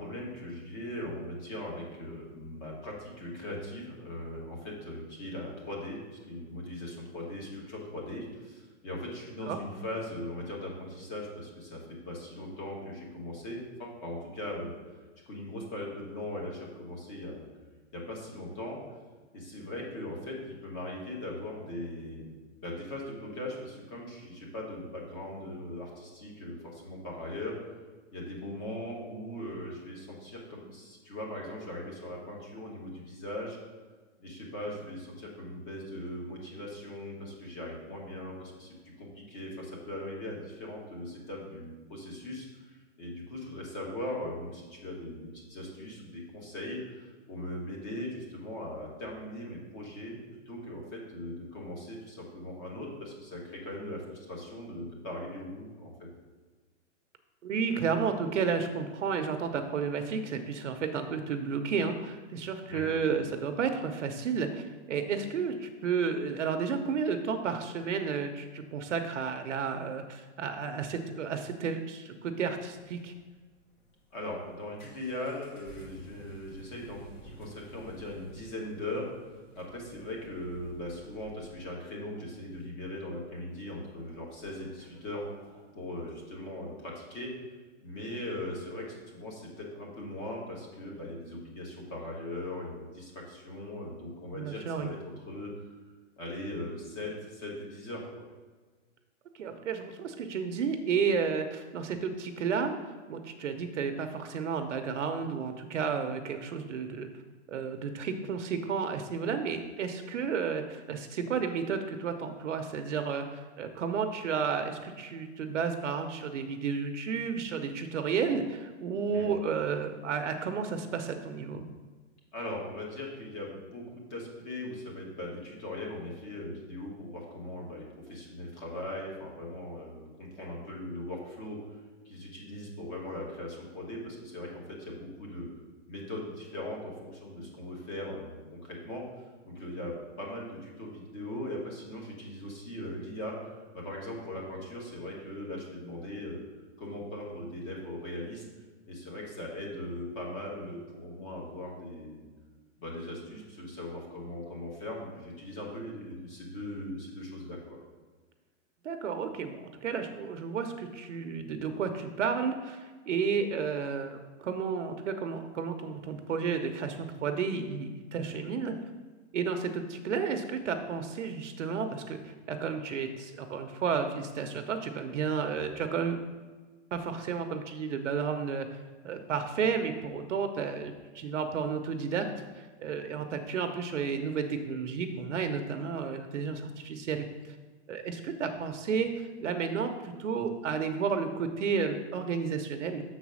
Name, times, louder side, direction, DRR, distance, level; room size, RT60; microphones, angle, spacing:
voice 1, 0.0-6.0 6.3-14.7 15.3-17.5 17.9-18.8 19.3-22.3 22.6-27.6 28.1-33.6 34.2-50.2 50.5-55.9 62.7-62.8 74.1-79.1 79.5-85.3 85.7-87.3 87.8-95.7 96.2-98.2 119.1-119.3 122.3-131.6 132.0-135.5 135.9-139.0 139.4-146.4 146.8-148.4 148.9-152.2 152.8-157.8, left 1 dB, 20° left, -1 dB, 1.2 m, -39 dB
voice 2, 57.4-73.1 94.3-94.9 99.3-102.7 103.1-107.1 107.5-121.6 158.8-168.7 169.3-176.2 176.9-178.7 179.0-182.3 182.5-187.5 187.9-193.0, right 6 dB, 70° right, 6 dB, 0.8 m, -32 dB
sound 1, 72.7-86.4, equal, 35° left, 1.7 m, -54 dB
6.7 x 4.1 x 6.2 m, 1.3 s
hypercardioid pair, 170°, 38 cm